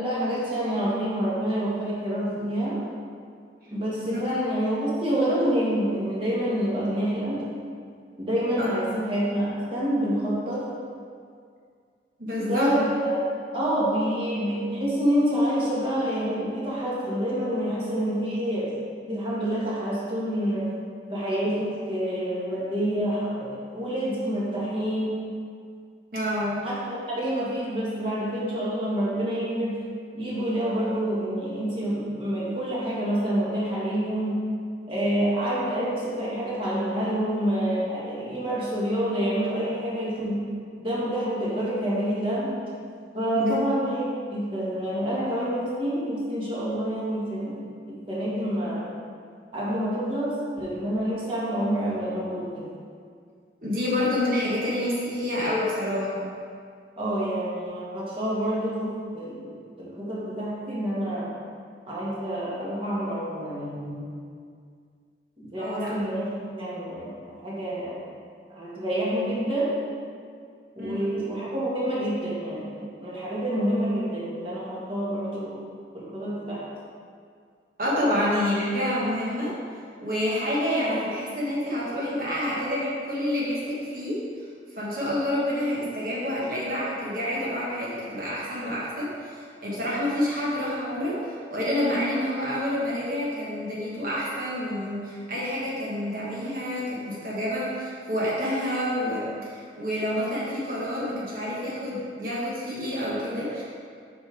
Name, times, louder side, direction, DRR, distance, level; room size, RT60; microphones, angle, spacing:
voice 1, 0.0-2.8 3.7-7.4 8.2-10.6 12.3-13.2 13.5-18.7 19.1-20.7 21.1-25.1 26.6-29.8 30.1-34.4 34.9-40.4 40.8-42.5 43.1-47.5 47.9-48.8 49.5-52.7 57.0-59.5 59.8-61.3 61.9-64.1 65.4-67.1 67.4-68.0 68.5-69.8 70.8-75.6 75.9-76.6, equal, 30° right, -8 dB, 1.9 m, -27 dB
voice 2, 4.0-4.4 8.6-8.7 12.2-12.7 26.1-26.6 43.3-43.5 53.6-56.3 65.6-65.9 70.8-71.1 77.8-79.5 80.0-84.2 84.7-103.6, left 1 dB, 50° right, -7 dB, 1.6 m, -28 dB
7.8 x 5.6 x 3.6 m, 2.2 s
head